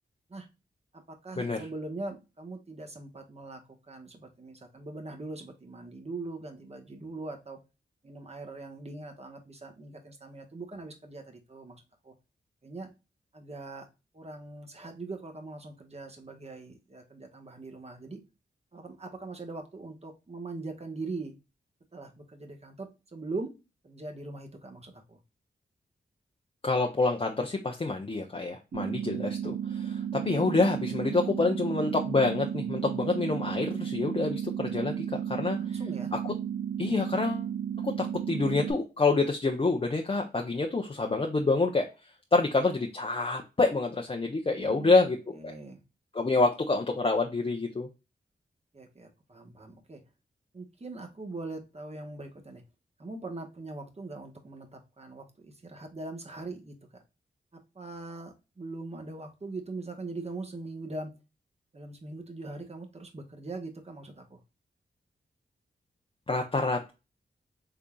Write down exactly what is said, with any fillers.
Nah, apakah Bener. sebelumnya kamu tidak sempat melakukan seperti misalkan bebenah dulu seperti mandi dulu, ganti baju dulu, atau minum air yang dingin atau hangat bisa ningkatin stamina tubuh kan habis kerja tadi tuh maksud aku. Kayaknya agak kurang sehat juga kalau kamu langsung kerja sebagai, ya kerja tambahan di rumah. Jadi, apakah apakah masih ada waktu untuk memanjakan diri setelah bekerja di kantor sebelum kerja di rumah itu, Kak, maksud aku? Kalau pulang kantor sih pasti mandi ya, Kak, ya, mandi jelas tuh. Tapi ya udah habis mandi tuh aku paling cuma mentok banget nih, mentok banget minum air terus ya udah habis itu kerja lagi, Kak. Karena Langsung ya? aku iya, karena aku takut tidurnya tuh kalau di atas jam dua udah deh, Kak, paginya tuh susah banget buat bangun kayak entar di kantor jadi capek banget rasanya. Jadi kayak ya udah gitu, kayak Oke. nggak punya waktu, Kak, untuk ngerawat diri gitu. Oke oke, aku paham paham. Oke, mungkin aku boleh tahu yang berikutnya nih. Kamu pernah punya waktu nggak untuk menetapkan waktu istirahat dalam sehari gitu, Kak? Apa belum ada waktu gitu misalkan jadi kamu seminggu dalam dalam seminggu tujuh hari kamu terus bekerja gitu, Kak, maksud aku? Rata-rat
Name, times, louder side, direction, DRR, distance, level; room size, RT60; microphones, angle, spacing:
voice 1, 0.9-3.6 3.9-7.6 8.0-12.1 12.6-12.9 13.3-13.9 14.1-18.2 18.7-21.3 21.9-23.5 23.8-25.2 35.6-36.1 44.6-44.9 45.4-45.8 48.7-50.0 50.5-52.6 53.0-56.8 57.5-61.1 61.7-64.4, right 2 dB, 35° right, 4 dB, 1.1 m, -41 dB
voice 2, 26.6-35.8 36.8-37.5 37.8-41.9 42.3-45.2 45.4-45.5 46.1-47.9 66.3-66.9, left 3 dB, 30° left, 2 dB, 0.6 m, -27 dB
sound 1, 28.7-38.7, right 8 dB, 70° right, 0.8 m, -33 dB
3.9 x 3.4 x 2.3 m, 0.27 s
cardioid pair, 55°, 18 cm